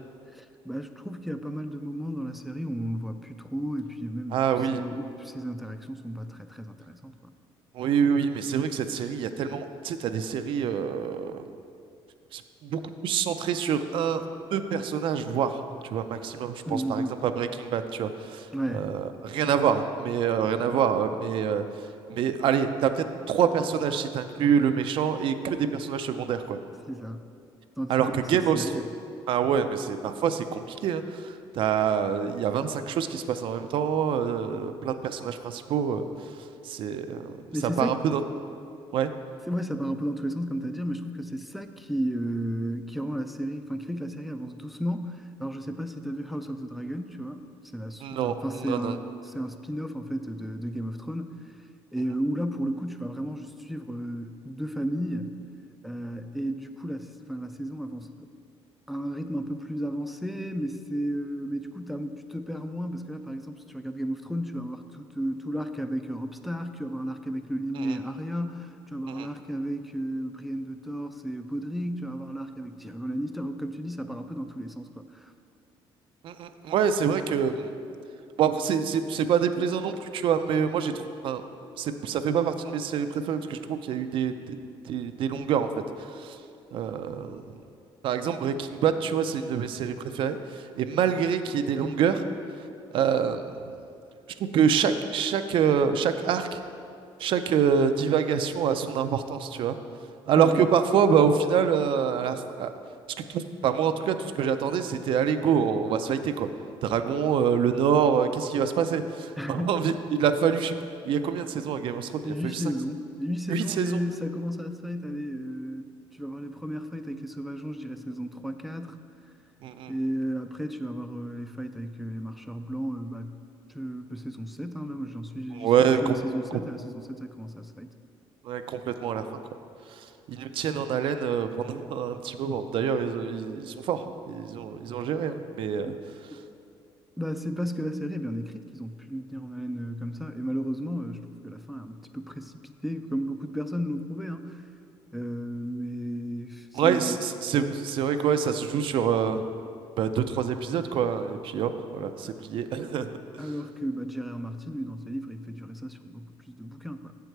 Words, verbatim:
Bah, je trouve qu'il y a pas mal de moments dans la série où on le voit plus trop, et puis même Ah oui, ses, ses interactions sont pas très très intéressantes, quoi. oui, oui, oui, mais c'est vrai que cette série, il y a tellement. Tu sais, t'as des séries euh, beaucoup plus centrées sur un, deux personnages, voire, tu vois, maximum. Je pense par exemple à Breaking Bad, tu vois. Ouais. Euh, rien à voir, mais euh, rien à voir. Mais, euh, mais allez, t'as peut-être trois personnages si t'inclus le méchant et que des personnages secondaires, quoi. C'est ça. Quand tu Alors que Game of Thrones, ah ouais, mais c'est parfois c'est compliqué, hein. T'as- Il y a vingt-cinq choses qui se passent en même temps, euh, plein de personnages principaux. euh, c'est, euh, Mais ça c'est ça part un peu dans. Ouais. C'est vrai, ça part un peu dans tous les sens, comme tu as dit, mais je trouve que c'est ça qui, euh, qui rend la série, enfin, qui fait que la série avance doucement. Alors, je sais pas si tu as vu House of the Dragon, tu vois, c'est la suite, Non, enfin, c'est non, un, non. c'est un spin-off en fait de, de Game of Thrones, et euh, où là, pour le coup, tu vas vraiment juste suivre euh, deux familles, euh, et du coup, la, enfin, la saison avance à un rythme un peu plus avancé, mais c'est, euh, mais du coup, t'as- tu te perds moins, parce que là, par exemple, si tu regardes Game of Thrones, tu vas avoir tout, euh, tout l'arc avec euh, Robb Stark, tu vas avoir l'arc avec le Lynn et Mhm. Arya, tu vas avoir Mhm. l'arc avec euh, Brienne de Tarth et Podrick, tu vas avoir l'arc avec Tyrion Lannister. Donc, comme tu dis, ça part un peu dans tous les sens, quoi. Mhm. Ouais, c'est vrai que. Bon, après, c'est c'est- c'est pas déplaisant non plus, tu vois, mais moi j'ai trouvé. Enfin, c'est- ça fait pas partie de mes séries préférées parce que je trouve qu'il y a eu des, des, des- des longueurs en fait. Euh, Par exemple, Breaking Bad, tu vois, c'est une de mes séries préférées. Et malgré qu'il y ait des longueurs, euh, je trouve que chaque, chaque, euh, chaque arc, chaque euh, divagation a son importance, tu vois. Alors que parfois, bah, au final, euh, à la- à- parce que tout- enfin, moi en tout cas, tout ce que j'attendais, c'était allez, go, on va se fighter quoi. Dragon, euh, le Nord, euh, qu'est-ce qui va se passer? Il a fallu, je sais- il y a combien de saisons à Game of Thrones? Il a Huit fallu cinq, saisons. Huit huit saisons, saisons. et ça commence à se fight. Allez, euh, tu vas voir les premières fights avec les Sauvageons, je dirais saison trois quatre. Mm, Et mm. euh, après, tu vas avoir euh, les fights avec euh, les Marcheurs Blancs, euh, bah, de, de saison sept, hein, là, moi j'en suis, j'y suis Ouais, que à la com- saison sept, et à la saison sept, ça commence à se fight. ouais, complètement à la fin quoi. Ils nous tiennent en haleine euh, pendant un petit moment. D'ailleurs, ils, ils- ils sont forts, ils ont, ils ont géré, hein. Mais euh, Bah, c'est parce que la série est bien écrite qu'ils ont pu nous tenir en haleine euh, comme ça. Et malheureusement, euh, je trouve que la fin est un petit peu précipitée, comme beaucoup de personnes l'ont trouvé, hein. Euh, mais ouais, c'est. c'est c'est- c'est vrai que ouais, ça se joue sur euh, bah, deux, trois épisodes quoi. Et puis hop, voilà, c'est plié. Alors que bah, J R R. Martin, lui, dans ses livres, il fait durer ça sur beaucoup plus de bouquins, quoi.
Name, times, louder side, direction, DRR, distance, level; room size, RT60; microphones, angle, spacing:
voice 1, 0.3-4.4 4.7-7.4 16.7-17.1 18.5-18.9 26.9-27.2 27.8-28.2 28.5-28.8 37.5-38.0 39.5-47.4 47.7-51.4 51.9-55.4 55.8-58.3 58.9-75.3 100.4-100.6 109.4-109.8 112.2-115.9 116.1-119.0 119.9-123.3 123.7-127.9 135.8-136.0 136.3-136.4 137.2-144.7 145.1-147.2 152.2-152.3 153.4-157.2, equal, ahead, 8 dB, 0.3 m, -33 dB
voice 2, 4.3-4.8 7.7-11.5 12.3-14.3 14.5-18.5 18.7-26.6 27.9-28.7 29.3-36.1 36.4-37.4 37.8-38.2 38.9-39.1 48.0-48.9 67.8-68.0 69.1-69.3 76.2-77.7 78.4-81.4 81.8-84.6 84.8-85.7 86.0-86.4 86.7-87.4 88.0-92.2 92.9-93.6 94.4-96.6 97.2-99.8 100.3-102.7 103.2-106.5 106.8-109.9 110.2-110.7 111.0-112.6 113.5-114.0 119.6-119.9 125.5-126.2 128.4-129.4 129.9-136.0 146.7-149.5 150.0-153.2, right 7 dB, 60° right, 9 dB, 0.4 m, -26 dB
8.3 x 4.6 x 6.6 m, 2.5 s
cardioid pair, 130°, 10 cm